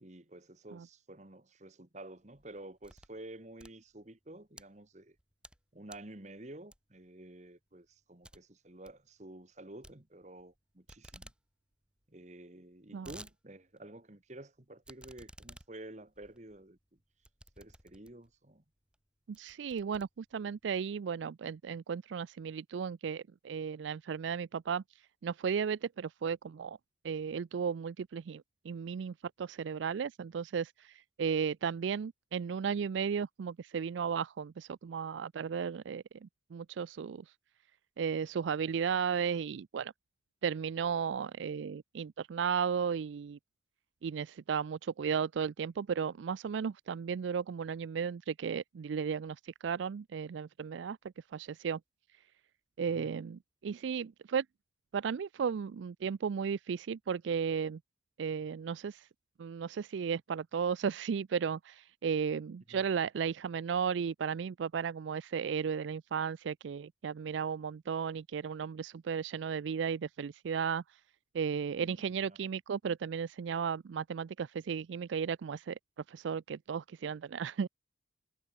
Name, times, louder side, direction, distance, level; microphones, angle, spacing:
voice 1, 0.0-5.2 5.7-11.3 12.1-16.8 17.6-18.6 52.9-53.1 62.7-62.8 71.8-72.4, right 1 dB, 40° right, 1.7 m, -50 dB
sound 1, 2.2-3.2 3.5-4.6 5.1-5.6 5.9-6.2 6.7-7.1 7.5-7.6 7.9-8.0 8.2-8.4 8.7-9.0 9.8-10.6 10.9-11.4 11.7-11.8 12.0-12.1 12.6-13.3 13.8-13.9 14.8-18.3 18.9-19.0 19.3-20.6, right 1 dB, 5° right, 2.8 m, -54 dB
voice 2, 19.3-24.8 25.2-26.8 27.0-37.3 38.0-39.9 40.4-43.4 44.0-51.0 51.3-51.8 52.8-54.5 54.9-57.8 58.2-59.1 59.4-71.0 71.3-75.8 76.1-77.7, right 6 dB, 80° right, 0.4 m, -35 dB
head